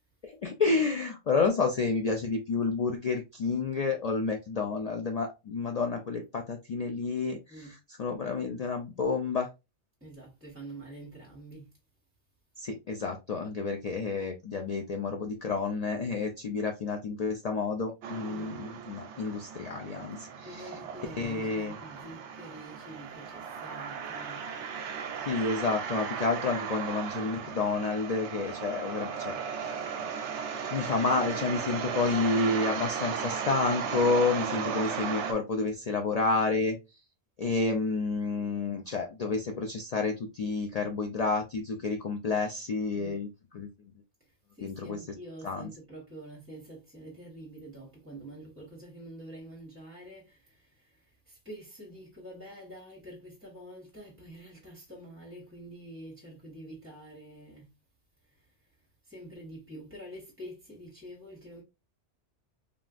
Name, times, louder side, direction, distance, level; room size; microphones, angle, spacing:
voice 1, 0.2-7.7 8.0-9.5 12.6-20.5 21.2-21.8 25.3-36.8 37.4-43.3 43.5-43.7 44.6-45.0 45.4-45.7, left 4 dB, 85° left, 0.3 m, -30 dB
voice 2, 10.0-11.7 18.3-18.5 20.4-24.5 42.9-43.2 44.2-57.7 58.3-58.5 59.0-61.6, right 1 dB, 10° right, 1.1 m, -47 dB
sound 1, 18.0-35.3, right 7 dB, 75° right, 0.9 m, -36 dB
3.5 x 2.4 x 2.4 m
omnidirectional pair, 1.2 m